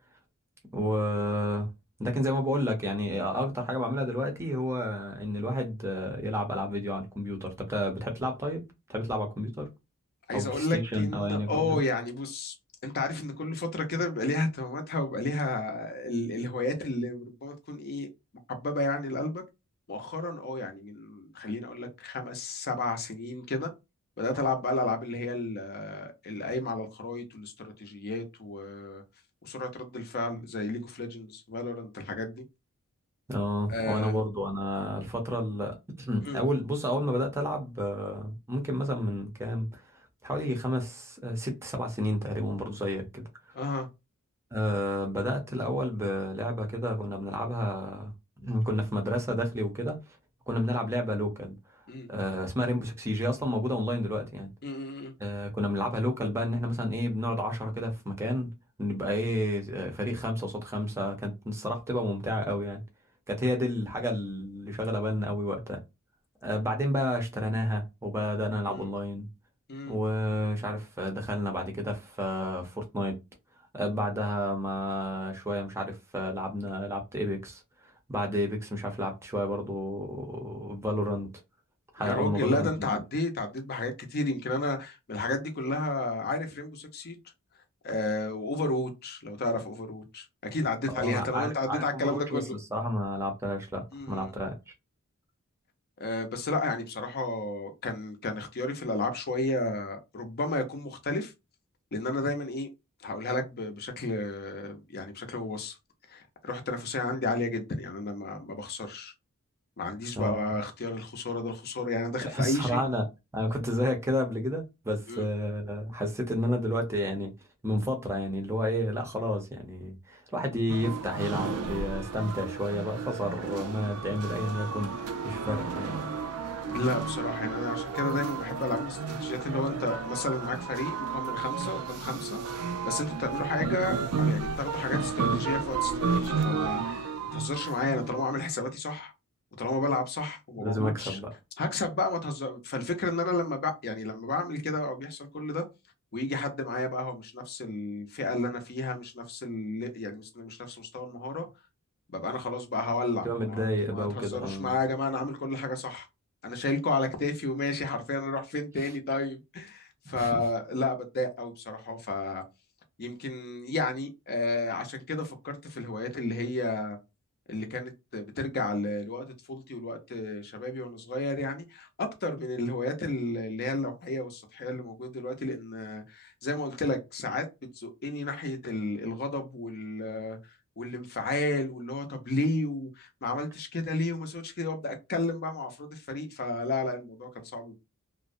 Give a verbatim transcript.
و لكن زي ما بقول لك يعني اكتر حاجه بعملها دلوقتي هو ان الواحد يلعب العاب فيديو على الكمبيوتر. طب بت- بتحب تلعب؟ طيب بتحب تلعب على الكمبيوتر او عايز بلاي اقول لك ستيشن او ايا ان يكن اه يعني؟ يعني بص، انت عارف ان كل فتره كده بيبقى ليها اهتماماتها وبيبقى ليها ال- الهوايات اللي ربما تكون ايه محببه يعني لقلبك. مؤخرا اه يعني من خليني اقول لك خمس سبع سنين كده بدات العب بقى الالعاب اللي هي ال- اللي قايمه على الخرايط والاستراتيجيات و... وسرعه رد الفعل زي ليج اوف ليجندز، فالورانت، الحاجات دي. اه، وانا آه... برضو انا الفتره ال... مم. اول بص اول ما بدات العب آه، ممكن مثلا من كام، حوالي خمس آه، ست سبع سنين تقريبا، برضو زيك كده. اها. أه بدأت الأول بلعبة كده كنا بنلعبها. كنا في مدرسة داخلي وكده، كنا بنلعب لعبة لوكال مم. أه اسمها ريمبو سيكس سيج، هي أصلا موجودة أونلاين دلوقتي يعني. مم. أه كنا بنلعبها لوكال بقى، إن إحنا مثلا إيه بنقعد عشرة كده في مكان، نبقى إيه آه، فريق خمسة قصاد خمسة. كانت الصراحة بتبقى ممتعة أوي يعني. كانت هي دي الحاجة اللي شغلة بالنا أوي وقتها. أه بعدين بقى اشتريناها وبدأنا نلعب مم. أونلاين. مم. ومش عارف دخلنا بعد كده في فورتنايت. بعدها ما شوية مش عارف لعبنا لعبت ايبكس. بعد ايبكس مش عارف لعبت شوية برضو فالورانت. يا أول ما راجل، لا ده فالورانت انت نزل. عديت عديت بحاجات كتير. يمكن انا من الحاجات دي كلها عارف ريمبو سيكس سيج آه واوفر ووتش. لو تعرف اوفر ووتش اكيد عديت اه، عليها طالما انت عارف عديت على عارف اوفر الكلام ده واتش، بس كله. الصراحة ما لعبتهاش، لا ما م-م. لعبتهاش. آه بس لا يعني بصراحة كان كان اختياري في الالعاب شوية ربما يكون مختلف، لان انا دايما ايه هقولها لك ب- بشكل يعني بشكل مبسط. روح التنافسية عندي عالية جدا، يعني انا ما ما بخسرش. ما عنديش بقى اه، اختيار الخسارة، ده الخسارة يعني أنا داخل في اي الصراحة شيء. أنا أنا كنت زيك كده قبل كده، بس م- آه، حسيت إن أنا دلوقتي يعني من فترة يعني اللي هو إيه، لا خلاص يعني الواحد يفتح يلعب يستمتع شوية بقى، خسر ما تعمل أيا يكن مش فارقة يعني. لا بصراحة يعني أنا عشان كده دايما بحب ألعاب الاستراتيجيات، اللي هو أنت مثلا معاك فريق مكون من خمسة قدام خمسة، بس أنتوا بتعملوا حاجة يعني بتاخدوا حاجات استراتيجية في وقت استراتيجي. فما تهزرش معايا، أنا طالما عامل حساباتي صح وطالما بلعب صح وما لازم أكسب بغلطش بقى. هكسب بقى، ما تهزر. فالفكرة إن أنا لما بع... يعني لما بعمل كده أو بيحصل كل ده ويجي حد معايا بقى هو مش نفس الفئة اللي أنا فيها، مش نفس ال... يعني مش مش نفس مستوى المهارة، ببقى انا خلاص بقى هولع. تبقى ما, متضايق ما بقى وكده تهزروش اه. معايا يا جماعه، انا عامل كل حاجه صح، انا شايلكوا على كتافي وماشي حرفيا، انا اروح فين تاني طيب؟ فلا بتضايق قوي بصراحه. فيمكن يعني آه عشان كده فكرت في الهوايات اللي هي اللي كانت بترجع ل- لوقت طفولتي ولوقت شبابي وانا صغير، يعني اكتر من الهوايات ال- اللي هي اللوحيه والسطحيه اللي موجوده دلوقتي. لان زي ما قلت لك ساعات بتزقني ناحيه ال- الغضب وال والانفعال، واللي هو طب ليه وما عملتش كده ليه وما سويتش كده، وابدا اتكلم بقى مع افراد الفريق. فلا لا الموضوع كان صعب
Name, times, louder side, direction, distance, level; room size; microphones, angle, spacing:
voice 1, 0.7-1.7 2.0-8.6 8.9-9.7 10.3-11.8 33.3-39.8 40.2-43.2 44.5-48.1 48.4-50.0 50.5-51.5 52.1-54.5 55.2-58.5 58.8-62.8 63.3-65.8 66.4-69.3 69.9-73.2 73.7-77.6 78.1-81.3 81.9-83.0 90.9-92.4 92.7-94.5 110.2-110.5 112.3-113.1 113.3-117.3 117.6-126.0 140.6-141.3 153.2-154.7 160.1-160.4, equal, 10° right, 0.6 m, -31 dB
voice 2, 10.3-12.5 12.8-18.1 18.5-19.4 19.9-23.7 24.2-29.0 29.4-32.4 33.7-34.2 36.3-36.4 43.5-43.9 51.9-52.1 54.6-55.1 68.7-68.9 69.7-70.0 82.0-87.2 87.8-90.3 90.5-92.6 93.9-94.4 96.0-101.3 101.9-102.7 103.0-105.8 106.1-109.1 109.8-112.8 115.1-115.3 126.7-132.4 132.8-139.1 139.6-141.2 141.6-145.6 146.1-151.5 152.1-156.1 156.4-162.4 163.0-167.0 167.5-177.5 177.8-180.4 180.8-187.7, left 2 dB, 45° left, 0.6 m, -32 dB
sound 1, 120.7-138.5, right 5 dB, 80° right, 0.4 m, -32 dB
2.5 x 2.0 x 2.5 m
head